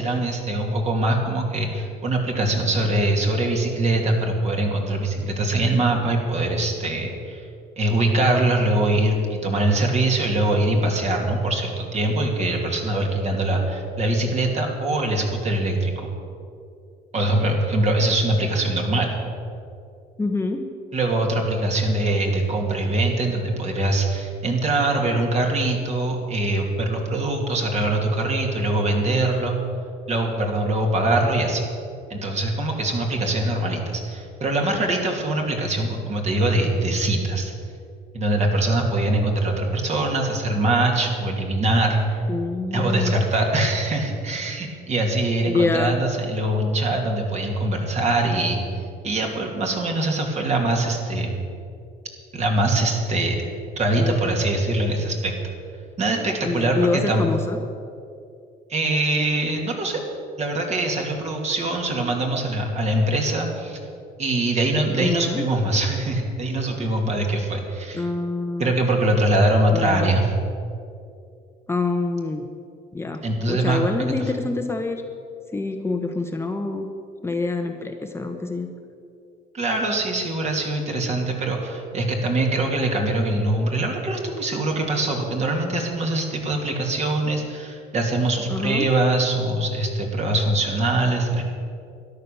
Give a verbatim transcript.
Este, un poco más como que una aplicación sobre, sobre bicicletas para poder encontrar bicicletas en el mapa y poder este, eh, ubicarlas, luego ir y tomar el servicio y luego ir y pasear, ¿no? Por cierto tiempo, y que la persona va alquilando la, la bicicleta o el scooter eléctrico. Por ejemplo, esa es una aplicación normal. Uh-huh. Luego otra aplicación de, de compra y venta en donde podrías entrar, ver un carrito, eh, ver los productos, agregarlo a tu carrito y luego venderlo. Luego, perdón, luego pagarlo y así. Entonces como que son aplicaciones normalitas. Pero la más rarita fue una aplicación, como te digo, de, de citas, en donde las personas podían encontrar a otras personas, hacer match o eliminar mm. o descartar y así ir encontrándose. Yeah. Y luego un chat donde podían conversar y, y ya pues más o menos esa fue la más este la más este rarita, por así decirlo, en ese aspecto. Nada espectacular porque tampoco. Eh, no lo sé, la verdad que salió producción, se lo mandamos a la, a la empresa y de ahí, no, de ahí no supimos más, de ahí no supimos más de qué fue. Um, Creo que porque lo trasladaron a otra área. Um, ya. Entonces, o sea, igual es interesante saber si como que funcionó la idea de la empresa o qué sé yo. Claro, sí, sí, hubiera sido interesante, pero es que también creo que le cambiaron el nombre. La verdad que no estoy muy seguro qué pasó, porque normalmente hacemos ese tipo de aplicaciones. Le hacemos sus uh-huh. pruebas, sus este, pruebas funcionales.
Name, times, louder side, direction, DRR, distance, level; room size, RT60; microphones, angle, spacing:
voice 1, 0.0-7.5 7.8-16.1 17.1-19.1 20.9-29.6 30.1-31.6 32.1-37.5 38.1-42.2 42.7-48.6 49.0-51.3 52.3-53.4 53.8-55.3 56.0-57.3 58.7-60.0 60.4-63.8 64.2-68.1 68.6-70.3 73.2-73.8 74.2-74.3 79.5-91.4, right 2 dB, 40° right, 1 dB, 2.7 m, -23 dB
voice 2, 20.2-20.7 42.3-43.1 45.5-46.0 54.0-54.4 56.5-57.6 65.0-65.5 67.9-68.7 69.7-70.1 71.7-72.5 72.9-73.2 73.5-75.0 75.5-76.9 77.2-78.7 85.6-85.9 88.5-88.9, left 3 dB, 15° left, 4 dB, 0.9 m, -26 dB
13.0 x 11.0 x 7.0 m, 2.5 s
cardioid pair, 110°, 17 cm